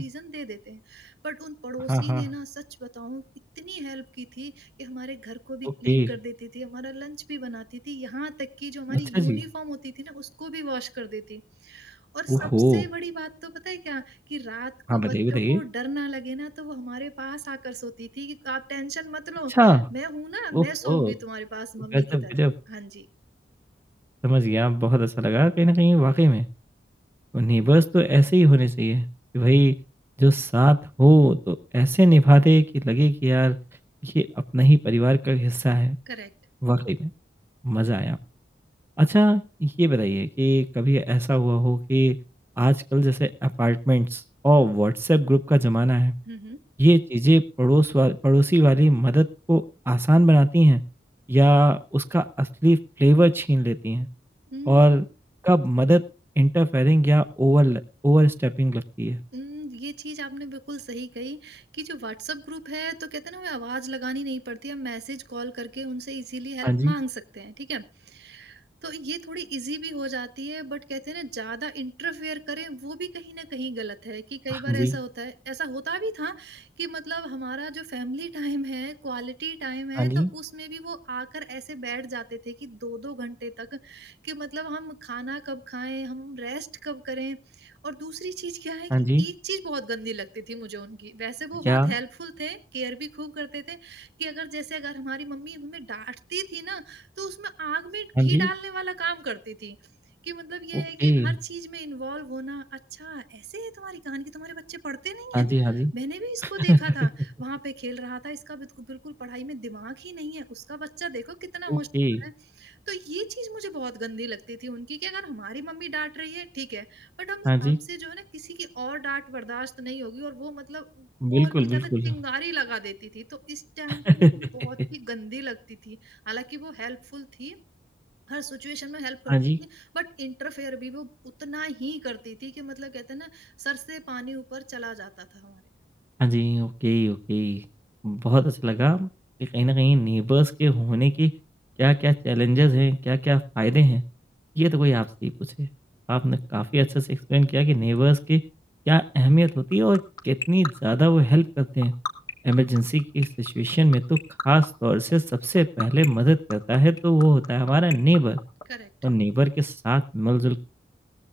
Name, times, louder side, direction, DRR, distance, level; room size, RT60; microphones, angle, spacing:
voice 1, 0.0-3.2 3.6-19.5 19.9-23.1 36.1-36.3 46.3-46.6 54.5-55.0 59.3-88.9 89.2-99.8 100.2-111.9 112.2-112.3 112.6-127.6 128.3-131.1 131.4-135.6 158.7-158.9, right 3 dB, 70° right, 12 dB, 1.1 m, -35 dB
voice 2, 1.9-2.3 5.9-6.1 8.9-9.4 12.3-12.8 14.9-15.6 19.5-19.8 20.5-21.1 21.9-22.5 24.2-26.5 27.3-29.1 29.3-29.7 30.2-33.6 34.0-34.3 34.5-36.0 36.6-37.1 37.6-38.2 39.0-42.2 42.6-46.1 46.8-50.8 51.3-54.1 54.7-55.0 55.4-56.0 56.4-59.2 66.6-66.9 74.5-74.9 80.0-80.3 88.9-89.3 91.6-91.9 98.2-98.5 100.7-101.4 105.3-105.9 106.7-106.8 111.7-112.2 117.5-117.8 121.2-122.1 123.9-124.3 129.3-129.6 136.2-137.7 138.0-139.1 139.4-141.3 141.8-144.0 144.6-145.7 146.1-148.4 148.9-151.9 152.4-154.2 154.4-158.4 159.0-160.6, right 1 dB, 15° right, 11 dB, 0.6 m, -20 dB
sound 1, 149.5-159.1, left 4 dB, 20° left, 1.2 m, -29 dB
19.5 x 14.0 x 2.4 m, 0.31 s
head